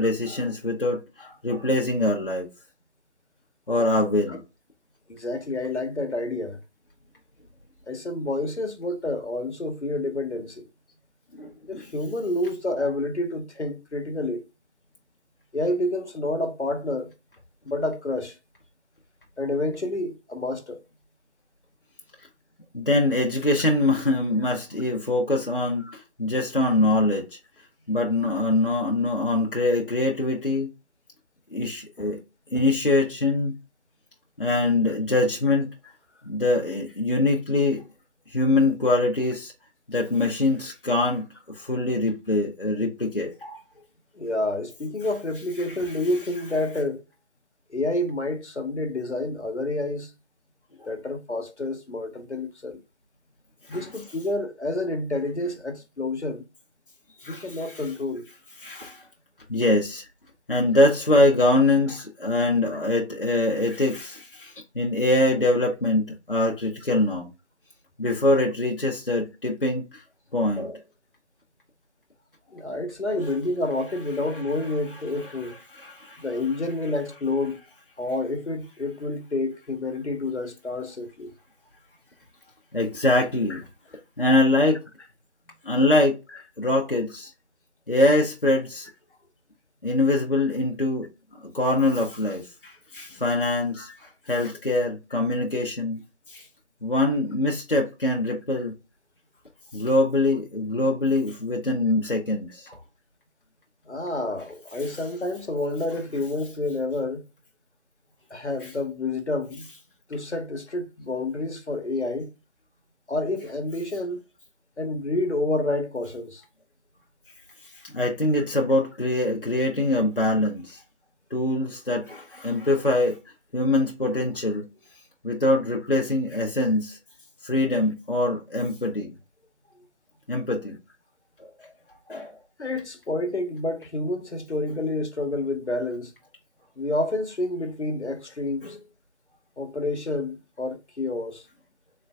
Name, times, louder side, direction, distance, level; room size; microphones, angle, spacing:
voice 1, 0.0-2.5 3.7-4.4 11.3-11.8 22.7-27.2 27.9-30.7 31.5-32.2 32.5-33.5 34.4-35.7 36.2-37.8 38.3-39.5 39.9-43.6 50.8-51.0 53.7-53.8 57.2-57.8 58.6-59.0 59.5-60.0 60.5-67.3 68.0-70.0 70.3-70.8 75.2-75.3 75.7-76.2 82.7-83.6 84.2-84.8 85.6-86.2 86.6-87.3 87.9-88.9 89.8-91.1 91.4-96.0 96.3-96.4 96.8-98.7 99.7-102.8 117.8-120.8 121.3-123.2 123.5-124.7 125.2-127.0 127.4-129.1 130.3-130.8 131.4-131.5 132.1-132.3 138.6-138.8, left 2 dB, 50° left, 0.6 m, -23 dB
voice 2, 5.1-6.6 7.9-10.6 11.7-14.4 15.5-17.1 17.6-18.4 19.4-20.8 32.5-32.6 44.1-47.0 47.7-50.1 50.9-52.8 53.7-56.4 57.3-58.3 62.7-62.8 72.5-75.6 76.2-77.6 78.0-81.3 83.5-83.6 86.3-86.4 93.8-94.0 103.9-107.2 108.3-109.7 110.1-112.3 113.1-114.2 114.8-116.4 132.6-136.1 136.8-138.8 139.6-141.4, left 2 dB, 70° left, 0.9 m, -29 dB
3.7 x 3.2 x 2.3 m
figure-of-eight pair, 175°, 35 cm